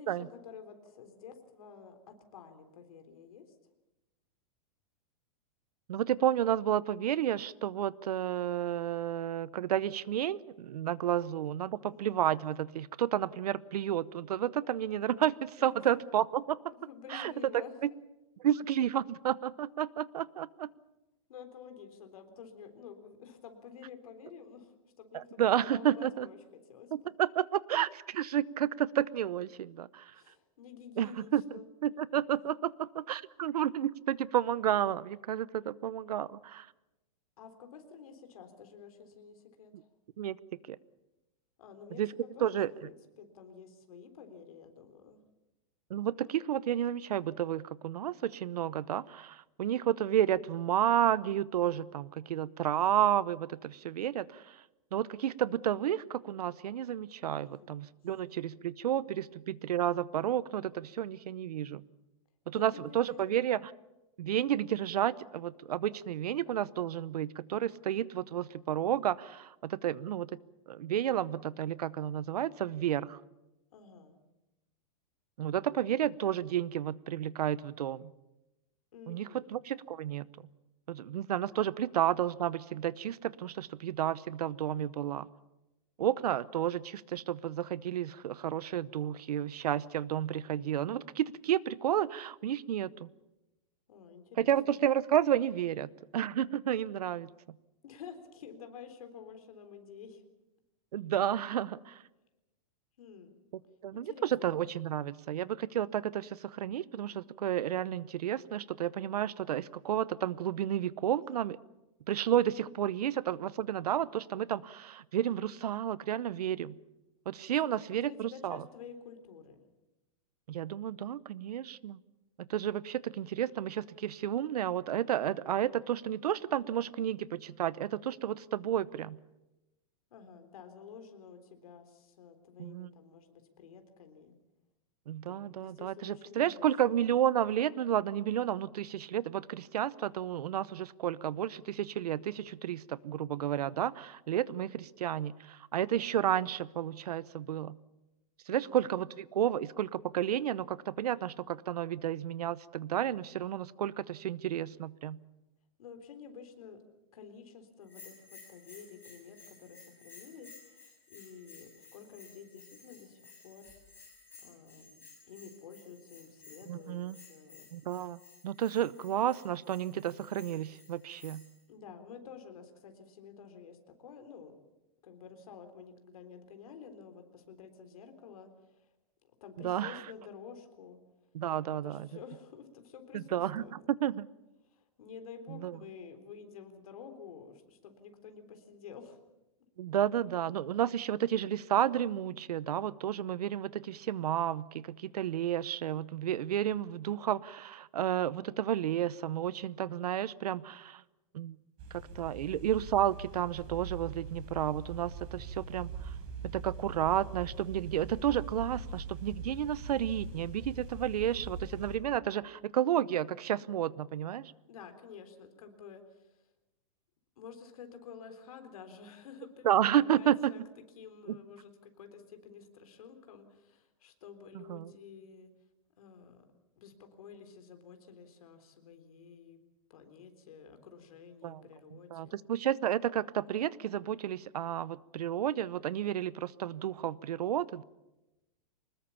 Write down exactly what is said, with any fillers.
Еще, Да. которые вот с детства отпали, поверья есть? Ну вот я помню, у нас было поверье, что вот, э, когда ячмень на глазу, надо поплевать в этот я Кто-то, например, плюет. Вот вот это мне не нравится, вот отпало. Это так Брезгливо. бры брезгливо, да. Ну, это логично, да, тоже не ну, там поверье поверьем, но чтоб никто Да. не плевал в отмёчь, хотелось бы. Скажи, как-то так не очень, да. Не гигиенично. Вроде, кстати, помогало. Мне кажется, это помогало. А в какой стране сейчас ты живёшь, если не секрет? В Мексике. А, ну Здесь, Мексика кстати, тоже тоже, же, в э принципе, там есть свои поверья, я думаю. Ну, вот таких вот я не замечаю бытовых, как у нас, очень много, да. У них вот верят в магию тоже, там какие-то травы, вот это всё верят. Но вот каких-то бытовых, как у нас, я не замечаю. Вот там сплюнуть через плечо, переступить три раза порог, ну, вот это всё у них я не вижу. Вот у нас Есть вот тоже такие поверье: веник держать, вот обычный веник у нас должен быть, который стоит вот возле порога. Вот это, ну, вот эт веялом вот это, или как оно называется, вверх. Ага. Вот это поверье тоже деньги вот привлекает в дом. У них вот Мгм. вообще такого нету. Вот, не знаю, у нас тоже плита должна быть всегда чистая, потому что чтоб еда всегда в доме была. Окна тоже чистые, чтобы вот заходили х хорошие духи, счастье в дом приходило. Ну, вот какие-то такие приколы у них нету. А, Хотя вот то, что интересно. я им рассказываю, они верят. Им нравится. Такие: "Давай ещё побольше нам идей". Да. Хм, Ну, мне тоже это интересно. очень нравится. Я бы хотела так это всё сохранить, потому что это такое реально интересное что-то. Я понимаю, что это из какого-то там глубины веков к нам пришло и до сих пор есть. Это в особенно, да, вот то, что мы там верим в русалок, реально верим. Вот То все у есть нас это верят для в тебя часть русалок. твоей культуры? Я думаю, да, конечно. Это же вообще так интересно. Мы щас такие все умные, а вот это эт а это то, что не то, что там ты можешь в книге почитать, это то, что вот с тобой прям. Ага, да, заложено у тебя с твоими Мгм. там, может быть, предками. Да, Это да, да. Это действительно же очень представляешь, сколько интересно. миллионов лет, ну ладно, не миллионов, но тысяч лет. Вот крестьянство- это у у нас уже сколько? Больше тысячи лет, тысячу триста, грубо говоря, да, лет мы христиане. А это еще раньше, получается, было. Представляешь, сколько вот веков и сколько поколений, оно как-то понятно, что как-то оно видоизменялось и так далее, но всё равно, насколько это всё интересно прям. Ну, вообще необычно количество вот этих вот поверий, примет, которые сохранились, и сколько людей действительно до сих пор, ам, ими пользуются, им следуют, Мгм. э. Да. Ну, это же классно, что они где-то сохранились вообще. Да, мы тоже, у нас, кстати, в семье тоже есть такое. Ну, как бы русалок мы никогда не отгоняли, но вот посмотреться в зеркало, там Да. присесть на дорожку- это же Да-да-да. Это всё т это всё Да. присутствует. Не дай бог, Да. мы выйдем в дорогу, ш чтоб никто не посидел. Да-да-да. Ну, у нас еще вот эти же леса дремучие, да, вот тоже мы верим в вот эти все мавки, какие-то лешие, вот ве верим в духов, э, вот этого леса. Мы очень так, знаешь, прям, м, как-то и и русалки там же тоже возле Днепра. Вот у нас это всё прям, это так аккуратно, чтоб нигде это тоже классно, чтоб нигде не насорить, не обидеть этого лешего. То есть одновременно это же экология, как щас модно, понимаешь? Да, конечно, это как бы можно сказать, такой лайфхак даже, при Да. прибегать, э, к таким, э, может, в какой-то степени страшилкам, чтобы Ага. люди, а, беспокоились и заботились о своей планете, окружении, Да, да. То природе. есть, получается, это как-то предки заботились о вот природе, вот они верили просто в духов природы.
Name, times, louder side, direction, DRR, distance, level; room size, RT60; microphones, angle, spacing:
voice 1, 0.0-3.5 11.8-12.2 15.0-15.2 15.6-15.8 16.7-17.8 21.3-26.9 30.1-31.6 37.4-39.8 41.6-45.2 57.4-57.8 62.5-63.3 73.7-74.2 78.9-79.5 93.9-94.8 97.8-100.2 103.0-103.3 103.9-104.5 117.5-117.6 117.9-119.6 130.1-134.3 135.3-137.0 148.5-148.9 155.8-156.8 157.1-163.7 164.4-167.7 171.7-174.5 175.0-178.9 179.4-181.0 181.8-183.7 184.7-189.2 214.7-216.5 217.4-220.6 221.0-225.5 226.0-226.4 226.8-229.6 229.9-232.4, left 7 dB, 65° left, 7 dB, 3.7 m, -50 dB
voice 2, 5.9-16.6 17.1-17.9 18.4-20.7 25.1-26.3 26.9-30.1 31.0-36.7 40.2-40.4 40.7-40.8 42.0-42.1 42.4-42.7 45.9-54.6 54.9-61.8 62.5-63.6 64.2-70.4 70.7-73.2 75.4-78.1 79.1-80.5 80.9-85.3 86.0-93.1 94.4-97.3 100.9-102.0 103.8-111.6 112.1-116.8 117.3-118.6 120.5-122.0 122.5-129.2 132.6-132.9 135.1-147.8 148.5-155.2 166.7-167.2 167.7-171.4 179.6-180.0 181.3-182.1 183.1-184.3 185.5-185.8 189.8-201.0 201.3-201.6 201.9-206.1 206.4-214.5 219.6-220.5 221.3-221.4 224.5-224.9 231.4-231.6 232.1-237.8, right 11 dB, 90° right, 20 dB, 0.8 m, -31 dB
Bell, 157.8-171.6, left 5 dB, 10° left, 6.4 m, -56 dB
sound 1, 201.8-212.0, right 5 dB, 30° right, 4.3 m, -42 dB
24.0 x 20.5 x 7.1 m, 0.98 s
supercardioid pair, 175°, 19 cm